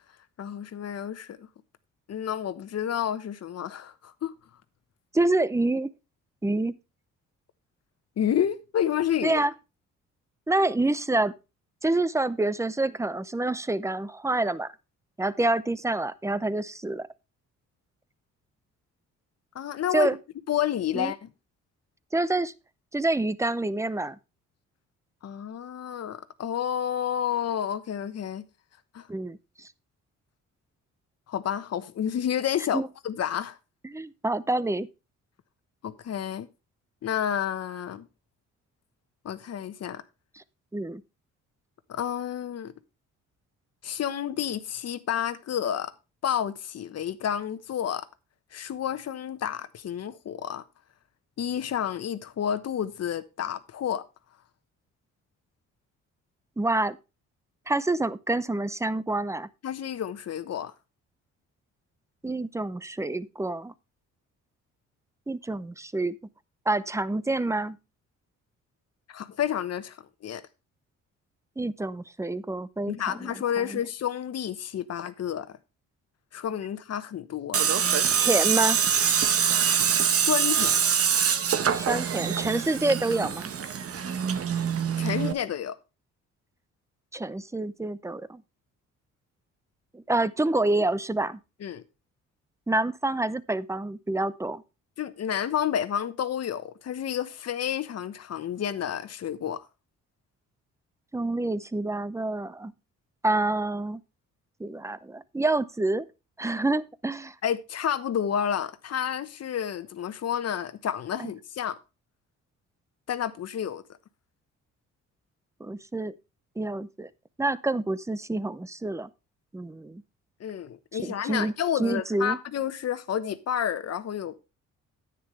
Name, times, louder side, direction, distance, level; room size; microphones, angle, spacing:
voice 1, 0.4-1.5 2.1-4.3 8.2-9.5 19.5-20.1 20.5-21.3 25.2-28.4 28.9-29.1 31.3-33.6 35.8-36.5 37.0-38.1 39.2-40.0 41.9-42.7 43.8-45.9 46.2-48.1 48.5-50.6 51.4-54.0 59.6-60.7 69.1-70.4 72.9-75.6 76.3-77.6 80.1-80.8 85.0-85.8 91.6-91.8 95.0-99.6 107.4-111.8 113.1-113.8 120.4-124.4, left 9 dB, 55° left, 1.1 m, -30 dB
voice 2, 5.1-5.9 6.4-6.7 9.2-9.5 10.5-11.3 11.8-14.7 15.2-17.1 19.9-20.2 20.9-21.1 22.1-22.5 22.9-24.2 29.1-29.7 32.7-32.9 33.8-34.9 40.7-41.0 56.6-57.0 57.7-59.5 62.2-63.7 65.3-66.2 66.7-67.8 71.6-73.8 78.2-78.8 81.7-83.5 87.1-88.4 89.9-91.4 92.7-94.6 101.1-102.7 103.2-104.0 104.6-106.1 106.4-107.3 111.2-111.3 115.6-116.1 116.6-117.1 117.4-119.1 119.5-120.0 120.9-121.5 121.8-122.4, right 2 dB, 10° right, 0.6 m, -27 dB
Tools, 77.5-85.3, right 7 dB, 50° right, 1.0 m, -24 dB
10.0 x 9.2 x 3.2 m
cardioid pair, 90°, 30 cm